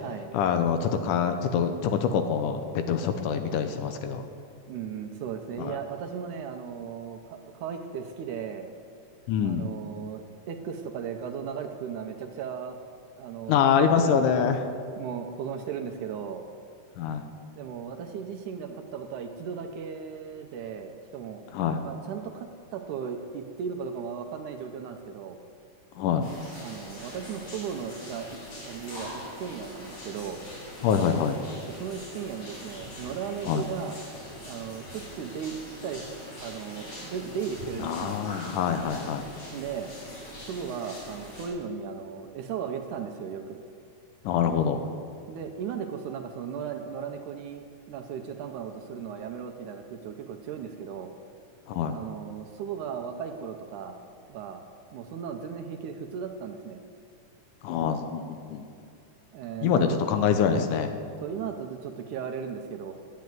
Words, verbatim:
あのちょっとかちょっとちょこちょここうペットショップとかで見たりしてますけど。うん、そうですね。いや私もね、あのか可愛くて好きで、うん、あの X とかで画像流れてくるのはめちゃくちゃあのあありますよね。もう保存してるんですけど、はい、でも私自身が飼ったことは一度だけで、しかも、はい、まあ、ちゃんと飼ったと言っていいのかどうかは分かんない状況なんですけど、はい、あの私の祖母の家が一軒家なんですけど、はいはいはい、その一軒家にですね、野良猫が、はい、あのしょっちゅう出入りしたり、あの出入りしてるんですよ。はいはいはい。で、祖母はあのそういうのにあの餌をあげてたんですよ、よく。なるほど。で、今でこそなんかその野良、野良猫になんかそういう中途半端なことするのはやめろみたいな風潮結構強いんですけど、はい、あの祖母が若い頃とかはもうそんなの全然平気で普通だったんですね。ああ、えー、今ではちょっと考えづらいですね。今だとちょっと嫌われるんですけど、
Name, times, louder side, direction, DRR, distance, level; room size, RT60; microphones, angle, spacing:
voice 1, 0.3-4.3 5.6-5.8 9.3-9.7 13.5-14.7 17.0-17.2 21.5-21.8 26.0-26.2 30.8-31.4 33.5-33.6 37.8-39.2 44.3-44.8 51.7-51.9 57.6-58.6 59.6-60.9, left 7 dB, 80° left, 7 dB, 2.1 m, -25 dB
voice 2, 4.7-8.7 9.4-12.8 13.2-13.9 15.0-16.4 17.6-21.4 21.8-25.4 26.6-28.3 28.6-30.4 31.5-34.0 34.4-38.2 39.5-39.9 40.4-43.6 45.3-47.6 47.9-51.1 51.9-54.0 54.3-54.6 54.9-56.8 59.3-60.0 61.2-62.9, right 7 dB, 75° right, 5 dB, 2.0 m, -36 dB
sound 1, 26.2-41.5, left 1 dB, 45° left, 4.6 m, -43 dB
10.5 x 8.4 x 9.2 m, 2.3 s
omnidirectional pair, 3.8 m